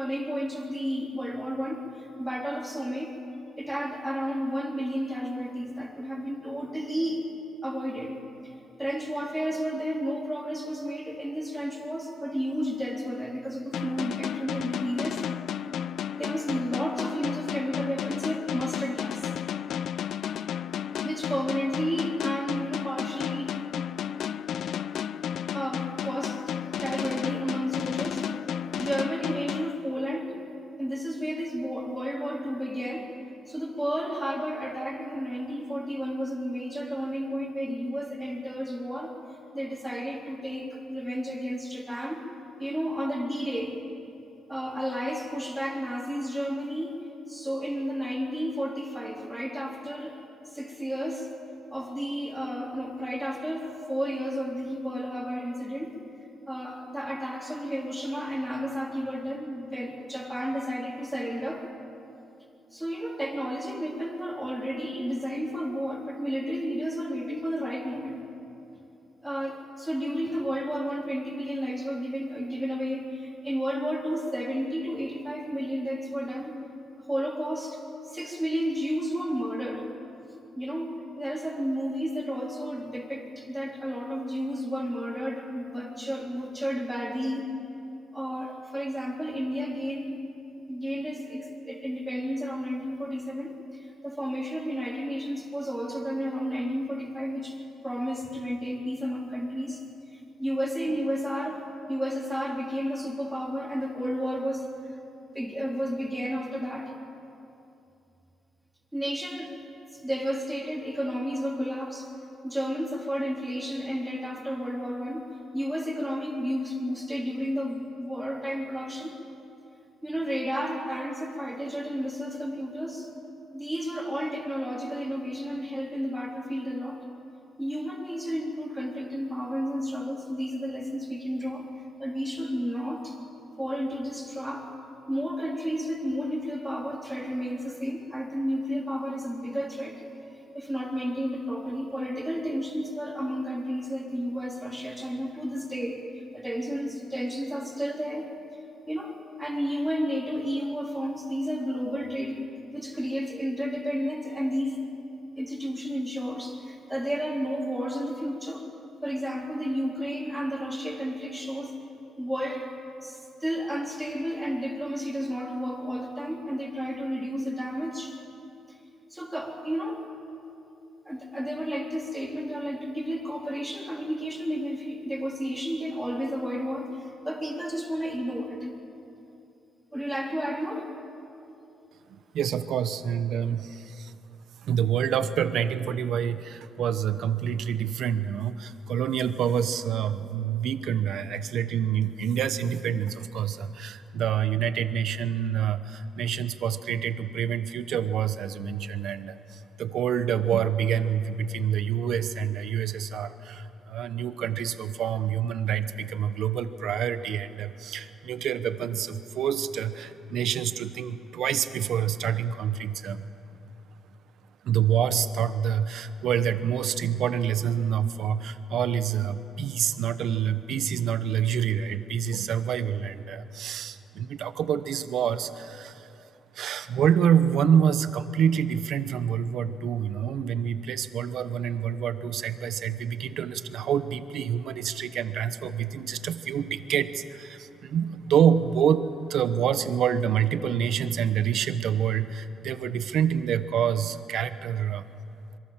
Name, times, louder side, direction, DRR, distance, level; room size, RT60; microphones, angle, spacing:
voice 1, 0.0-3.2 3.6-7.2 7.6-8.2 8.4-8.5 8.8-15.2 16.2-19.3 21.0-23.6 25.5-28.3 28.8-30.4 30.8-33.1 33.5-39.2 39.5-42.3 42.6-43.8 44.5-47.0 47.3-50.2 50.5-51.3 51.7-56.0 56.5-61.7 62.7-68.2 69.2-76.6 77.1-79.9 80.6-87.5 88.1-90.2 90.7-97.6 97.8-99.8 100.1-104.7 105.3-106.9 108.9-109.5 109.9-112.1 112.4-119.2 120.0-123.1 123.5-127.1 127.6-131.7 132.0-133.2 133.6-134.7 135.1-148.3 148.9-152.4 152.7-154.8 155.4-158.7 159.0-161.7 162.2-162.7 163.0-168.2 168.7-168.8 169.1-170.0 171.1-178.7 179.9-180.9, equal, 5° right, -1 dB, 4.0 m, -32 dB
sound 1, 13.7-30.3, left 9 dB, 70° left, 0.6 m, -33 dB
voice 2, 182.3-184.1 184.6-213.2 214.6-226.1 226.5-245.1, right 8 dB, 75° right, 12 dB, 1.0 m, -27 dB
26.5 x 23.0 x 7.4 m, 2.7 s
cardioid pair, 100°, 0 cm